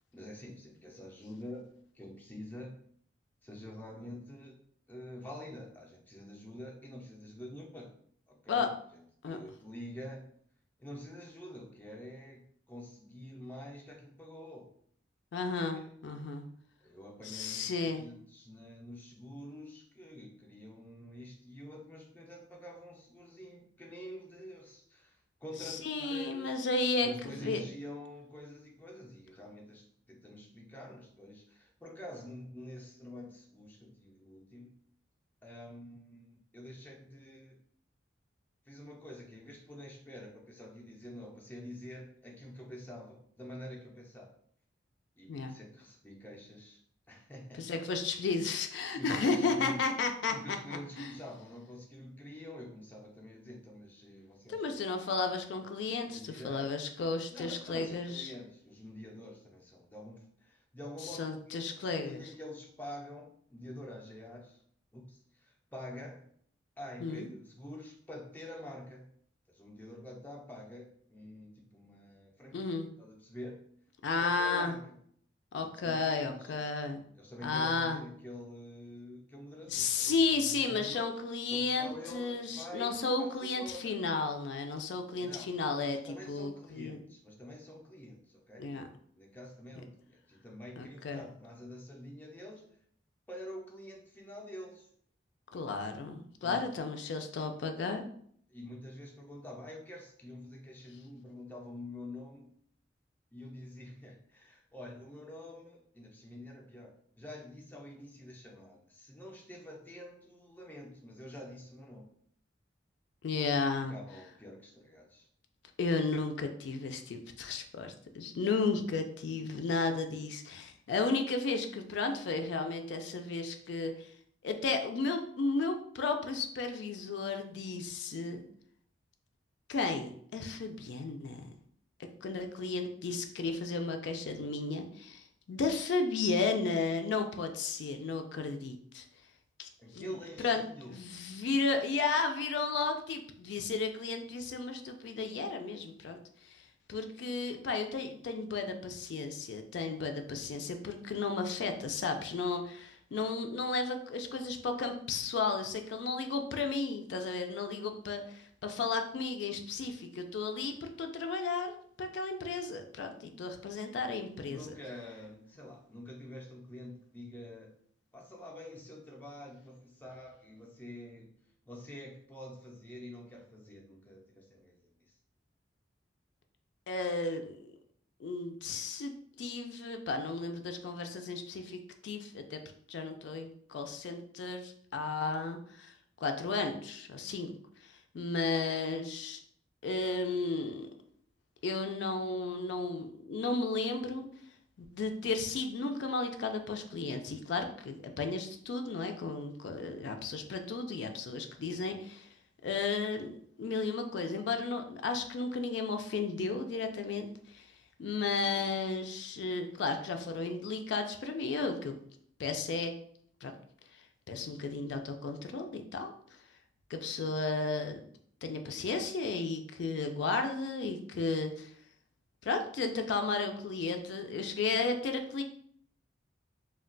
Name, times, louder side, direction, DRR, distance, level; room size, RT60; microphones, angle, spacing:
voice 1, 0.1-2.7 3.4-4.6 4.9-7.9 8.3-10.2 10.8-14.7 15.7-15.9 16.8-26.6 27.0-34.7 35.4-37.6 38.7-44.3 45.2-46.8 47.1-47.7 48.9-49.9 50.3-54.7 55.0-55.1 56.1-56.7 57.3-64.6 64.9-66.2 66.8-69.1 69.5-72.7 73.0-73.6 74.2-75.0 75.6-76.5 77.1-81.1 81.5-84.0 85.2-85.5 85.8-88.7 89.2-92.7 93.3-94.9 95.5-95.9 96.4-96.7 98.5-102.5 103.3-112.1 113.8-115.3 139.8-140.9 164.5-167.7 168.1-171.3 171.7-174.9, left 1 dB, 10° left, -1 dB, 0.4 m, -47 dB
voice 2, 15.3-16.5 17.2-18.0 25.6-27.6 45.3-45.5 47.6-50.6 51.0-51.1 54.5-58.3 61.0-62.2 67.0-67.3 72.5-72.9 74.0-74.7 75.5-77.0 77.4-78.0 79.7-87.0 88.6-88.9 90.8-91.2 95.5-98.0 113.2-113.9 115.8-124.1 124.4-128.4 129.7-131.5 132.0-139.0 139.6-140.1 140.4-140.6 140.9-146.2 146.9-164.7 176.9-177.7 178.2-179.1 179.4-182.6 182.9-185.9 186.2-187.5 188.1-189.4 189.8-190.9 191.6-194.3 194.8-202.3 202.6-207.7 208.0-212.0 212.4-212.9 213.4-213.5 214.3-216.1 216.9-218.0 218.4-221.7 222.4-225.4, left 4 dB, 75° left, 5 dB, 0.3 m, -34 dB
2.3 x 2.2 x 3.7 m, 0.62 s
head